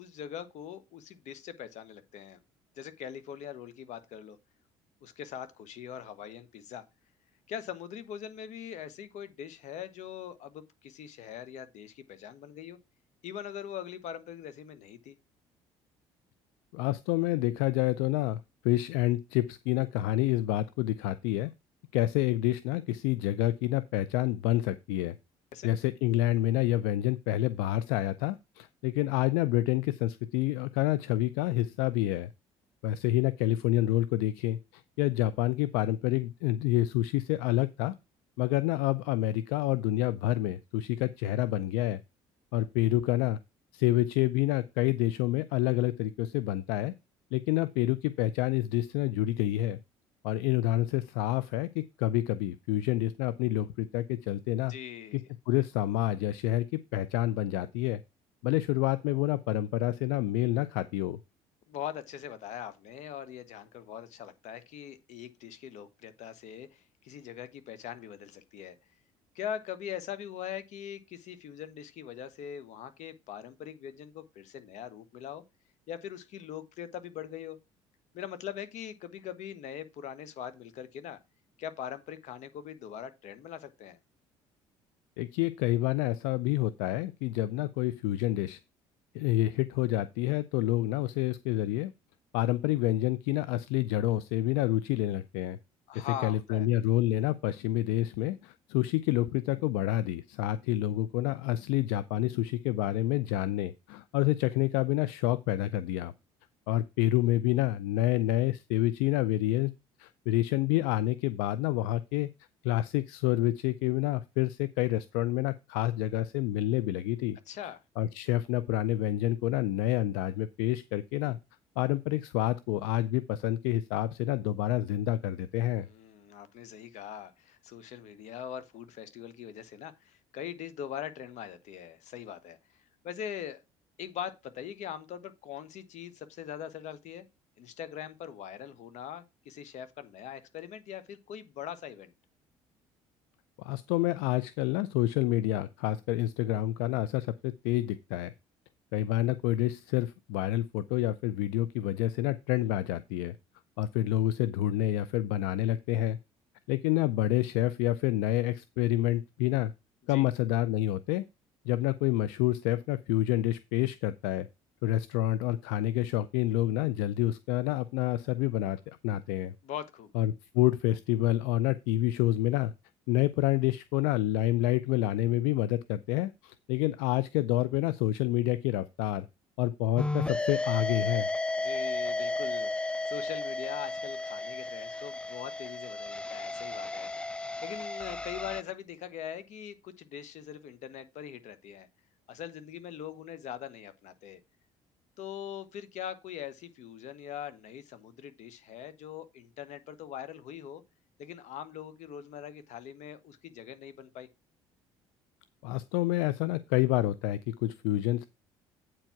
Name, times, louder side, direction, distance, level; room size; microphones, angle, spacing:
voice 1, 0.0-2.4 2.8-4.4 5.0-6.8 7.5-12.8 13.2-15.2 25.5-25.7 54.7-55.3 61.7-68.8 69.3-75.4 75.9-77.6 78.1-81.2 81.6-84.0 95.9-96.7 117.5-117.8 125.8-133.6 134.0-137.2 137.6-142.1 160.1-160.3 169.6-170.1 181.6-187.3 187.6-191.9 192.3-194.4 195.2-200.8 201.2-204.3, left 10 dB, 65° left, 1.3 m, -42 dB
voice 2, 16.7-21.5 21.9-25.1 25.6-32.3 32.8-37.9 38.4-42.0 42.5-43.4 43.7-46.9 47.3-49.8 50.2-54.7 55.5-58.0 58.4-61.2 85.2-88.6 89.1-91.9 92.3-95.6 95.9-106.1 106.7-109.7 110.0-112.3 112.6-117.4 118.0-121.4 121.8-125.9 143.6-148.3 148.9-153.4 153.8-156.2 156.7-159.7 160.1-161.2 161.7-164.5 164.8-169.5 170.1-172.7 173.1-179.3 179.6-181.3 205.6-208.3, left 15 dB, 85° left, 0.4 m, -28 dB
sound 1, 180.0-188.6, left 2 dB, 10° left, 0.4 m, -33 dB
8.7 x 4.7 x 5.8 m
supercardioid pair, 70°, 13 cm